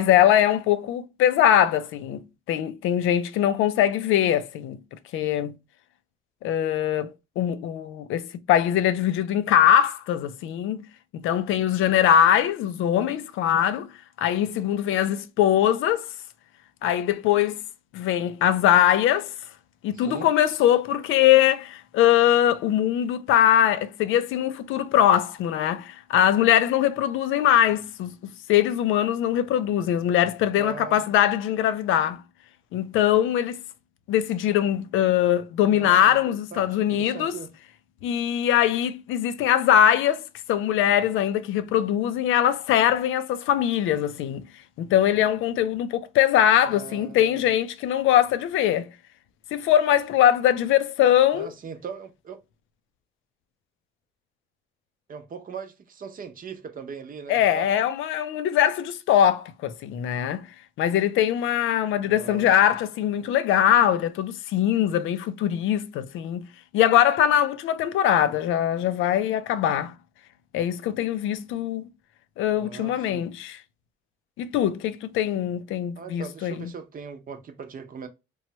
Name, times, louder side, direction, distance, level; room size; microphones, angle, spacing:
voice 1, 0.0-2.2 2.5-4.8 5.1-5.6 6.4-7.1 7.4-10.8 11.1-13.9 14.2-16.1 16.8-17.6 17.9-19.3 19.8-28.1 28.5-32.2 32.7-33.6 34.1-37.3 38.0-40.2 40.5-44.4 44.8-48.9 49.5-51.5 57.3-60.4 60.8-66.5 66.7-69.9 70.5-71.8 72.4-73.6 74.4-76.5, left 10 dB, 85° left, 0.4 m, -22 dB
voice 2, 19.9-20.3 30.6-31.0 35.7-37.5 46.7-47.5 51.3-52.4 55.1-57.7 62.1-62.5 72.5-73.2 76.0-78.1, right 6 dB, 45° right, 0.7 m, -39 dB
3.0 x 2.1 x 2.8 m
cardioid pair, 90°, 20 cm